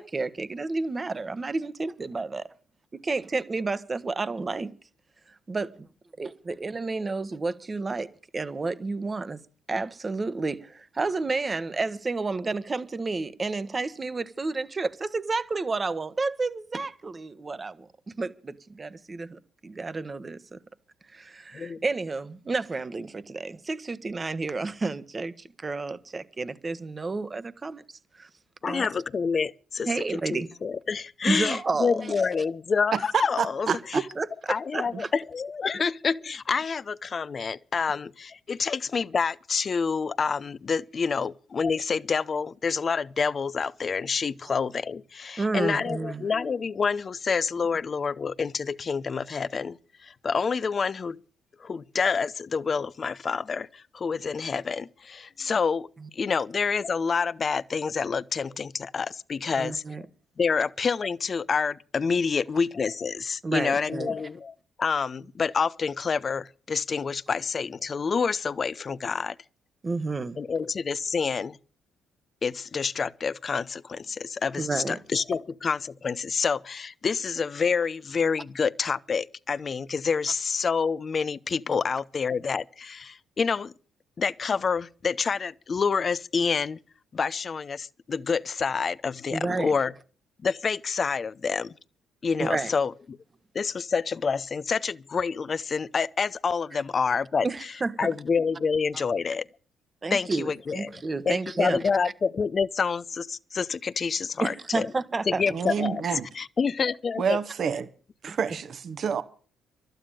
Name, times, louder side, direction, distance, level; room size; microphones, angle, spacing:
voice 1, 0.0-2.4 3.0-4.7 5.5-5.9 6.2-9.4 9.7-17.9 18.2-20.6 21.1-27.8 28.2-28.3 28.7-28.9 29.9-30.5 31.3-32.1 34.2-35.1 45.4-46.3 56.0-56.1 59.6-60.0 63.4-64.1 69.8-70.4 74.6-75.0 89.3-89.7 92.4-92.7 96.7-96.8 97.4-98.0 100.0-101.8 104.4-105.4 106.0-106.1 108.3-108.4, right 3 dB, 30° right, 1.2 m, -31 dB
voice 2, 28.6-29.9 30.3-34.0 34.5-49.8 50.0-51.2 51.6-55.9 56.1-59.8 60.4-69.4 70.4-71.6 72.4-83.7 84.2-86.8 87.1-89.9 90.4-91.7 92.2-93.2 93.5-97.5 98.0-99.5 100.1-104.9 105.3-106.0 106.3-107.4, left 5 dB, 40° left, 0.6 m, -28 dB
voice 3, 32.9-34.0 34.9-35.0 105.5-106.3 107.2-107.9 108.2-109.2, right 6 dB, 55° right, 1.1 m, -28 dB
12.0 x 9.2 x 9.0 m
supercardioid pair, 75°, 0 cm